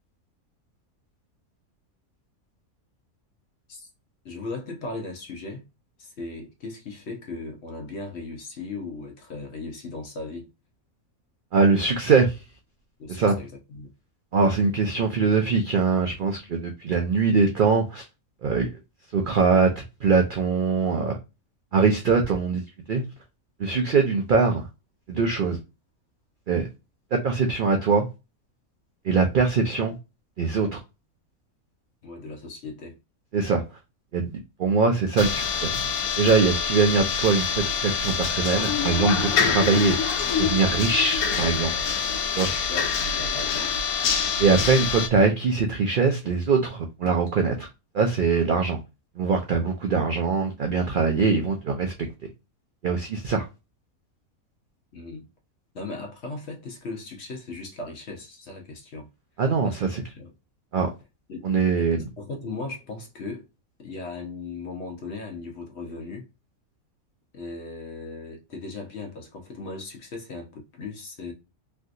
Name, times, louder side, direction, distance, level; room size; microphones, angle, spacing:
voice 1, 4.2-5.6 6.0-10.5 13.0-13.9 32.0-33.0 42.7-42.9 43.2-43.8 54.9-55.2 55.7-59.1 59.6-59.8 60.1-60.3 61.3-61.5 61.8-63.5 63.8-66.3 67.3-71.3, left 3 dB, 55° left, 1.0 m, -37 dB
voice 2, 11.5-12.4 13.1-13.4 14.3-18.1 18.4-18.7 19.1-19.7 20.0-21.2 21.7-22.6 22.9-23.0 23.6-24.7 25.1-25.6 26.5-26.7 27.1-28.1 29.0-30.0 30.4-30.8 33.3-33.6 34.1-35.7 36.2-40.1 40.4-41.7 42.4-42.5 44.4-47.7 47.9-48.8 49.2-52.1 52.8-53.5 59.4-60.0 60.7-60.9 61.4-62.1, right 4 dB, 75° right, 0.4 m, -22 dB
sound 1, 35.2-45.1, left 6 dB, 80° left, 1.1 m, -25 dB
3.3 x 2.7 x 2.5 m
omnidirectional pair, 1.5 m